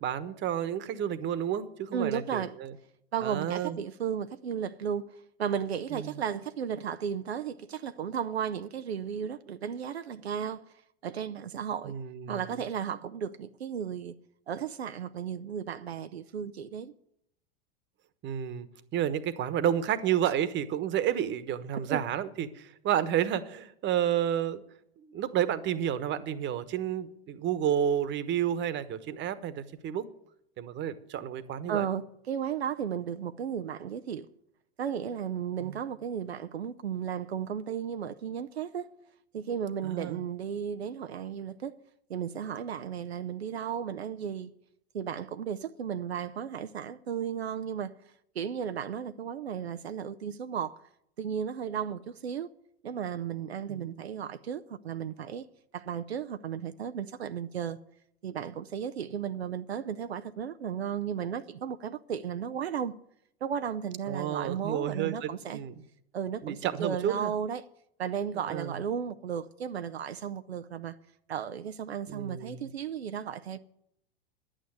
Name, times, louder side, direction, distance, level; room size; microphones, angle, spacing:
voice 1, 0.0-2.7 3.2-3.8 5.9-6.2 11.8-12.5 18.2-18.7 18.9-24.6 25.1-30.0 30.6-31.9 35.6-35.8 39.8-40.2 53.7-53.9 64.1-65.7 66.4-67.3 68.5-68.8 72.1-72.7, right 10 dB, 35° right, 1.2 m, -31 dB
voice 2, 1.9-2.5 3.1-5.1 5.4-10.6 11.0-11.9 12.3-14.2 14.5-16.9 21.7-22.0 31.7-34.3 34.8-38.9 39.3-41.8 42.1-44.5 44.9-48.0 48.3-50.8 51.2-52.5 52.8-55.5 55.7-57.8 58.2-62.9 63.4-65.6 66.1-67.6 68.0-71.0 71.3-73.6, right 8 dB, 85° right, 0.6 m, -34 dB
11.0 x 9.0 x 9.3 m
hypercardioid pair, 90°, 31 cm